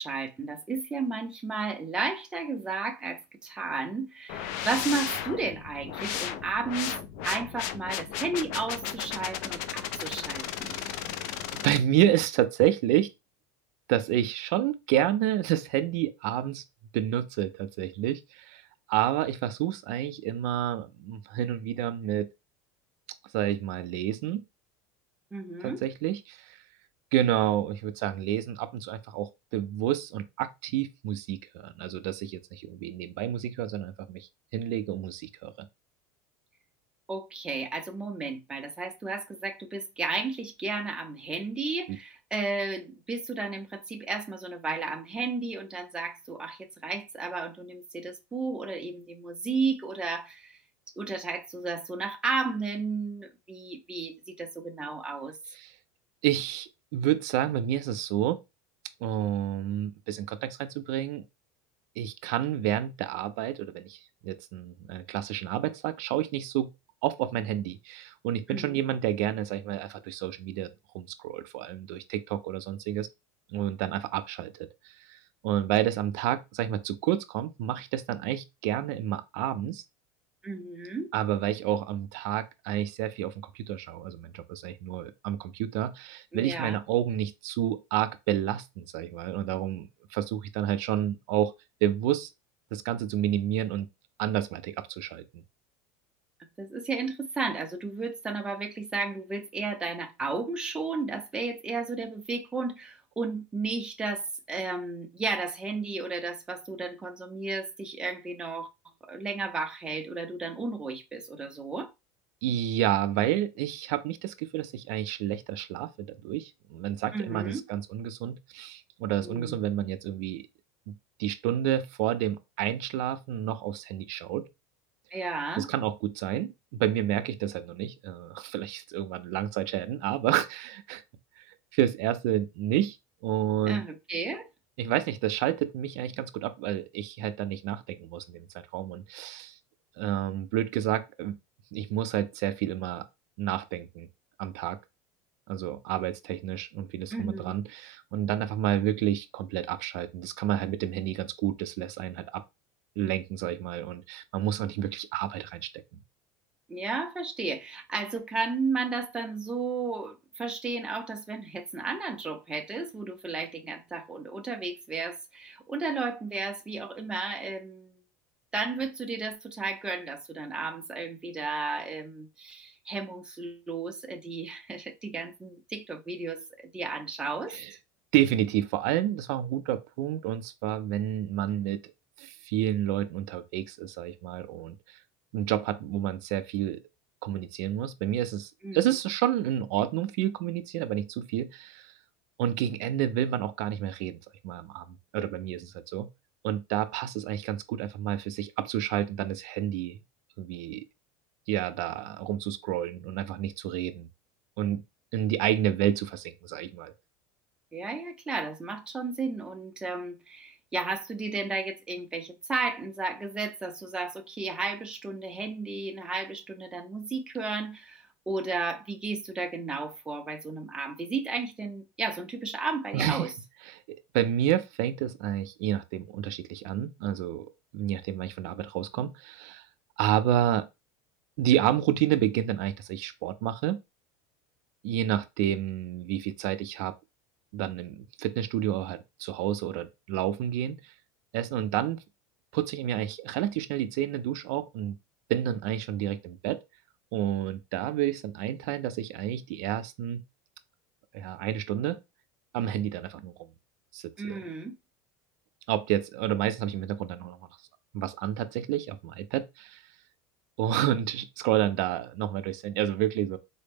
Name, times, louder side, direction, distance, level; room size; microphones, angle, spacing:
voice 1, 0.0-10.8 25.3-25.8 37.1-50.6 51.0-55.4 68.5-68.8 80.4-81.1 86.3-86.8 96.6-108.7 109.1-111.9 117.1-117.6 119.2-119.6 125.1-125.7 133.7-134.5 147.1-147.5 156.7-168.0 168.5-176.4 176.7-177.6 188.6-188.9 207.7-223.3 254.2-254.8, right 4 dB, 10° right, 0.5 m, -33 dB
sound 1, 4.3-11.8, left 10 dB, 65° left, 0.4 m, -35 dB
voice 2, 11.5-13.1 13.9-16.6 16.9-18.6 18.9-22.3 23.3-24.4 25.6-26.6 27.1-35.7 55.6-55.7 56.2-58.4 59.0-61.2 62.0-66.7 67.0-70.7 70.9-73.1 73.5-79.8 81.1-91.5 91.8-92.3 92.7-93.9 94.2-95.2 112.4-120.4 120.9-121.0 121.2-124.5 125.6-131.0 131.4-131.5 131.7-133.0 133.2-133.8 134.8-138.5 138.7-139.5 140.0-141.4 141.7-143.1 143.4-144.1 144.4-144.8 145.5-152.4 153.0-156.0 177.5-177.7 178.1-181.8 182.2-185.0 185.3-186.8 187.2-191.9 192.4-194.8 195.1-196.1 196.4-200.0 200.4-200.9 201.5-204.1 204.6-204.8 205.1-206.9 222.9-223.3 223.7-229.7 230.0-230.7 231.4-233.8 234.8-236.9 237.5-240.9 241.3-242.0 242.5-245.0 245.3-246.6 247.1-250.2 251.1-252.0 252.5-253.3 253.9-254.4 255.7-257.4 257.9-259.8 260.6-263.4, right 12 dB, 70° right, 0.4 m, -29 dB
4.1 x 2.0 x 3.3 m
cardioid pair, 160°, 9 cm